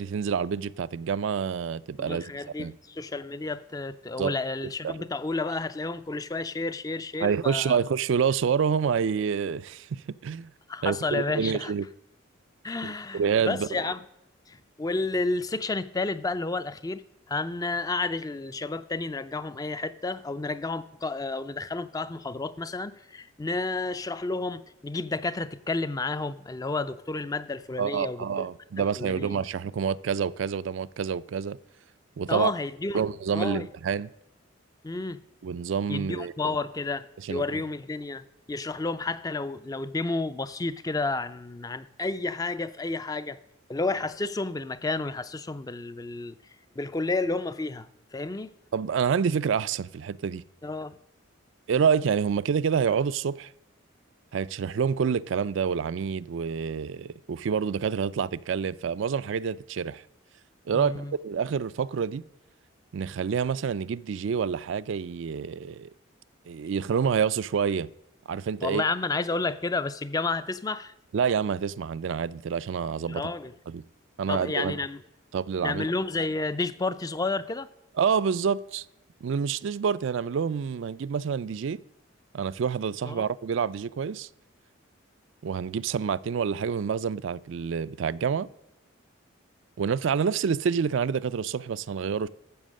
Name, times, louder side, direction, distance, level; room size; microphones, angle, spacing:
voice 1, 0.0-2.2 2.6-2.7 4.2-4.4 4.8-4.9 7.2-10.5 10.8-11.9 12.8-13.7 27.8-31.6 32.2-32.5 32.9-34.1 35.4-36.6 37.2-37.4 48.7-50.4 51.7-53.5 54.3-60.0 60.7-62.2 62.9-65.9 66.5-67.9 68.3-68.8 71.1-73.3 73.7-73.8 74.2-74.8 75.3-75.9 78.0-78.8 79.2-81.8 82.3-84.3 85.4-88.5 89.8-92.3, right 6 dB, 65° right, 0.4 m, -27 dB
voice 2, 2.0-7.8 10.7-11.7 12.6-14.0 14.5-28.5 28.8-29.4 32.3-33.0 33.3-33.7 34.8-35.2 35.9-43.4 43.7-46.4 46.8-48.5 50.6-51.0 60.7-61.1 68.6-70.9 73.1-73.5 74.3-75.0 75.6-77.7 83.0-83.3, left 3 dB, 20° left, 0.4 m, -31 dB
13.0 x 7.2 x 6.3 m
head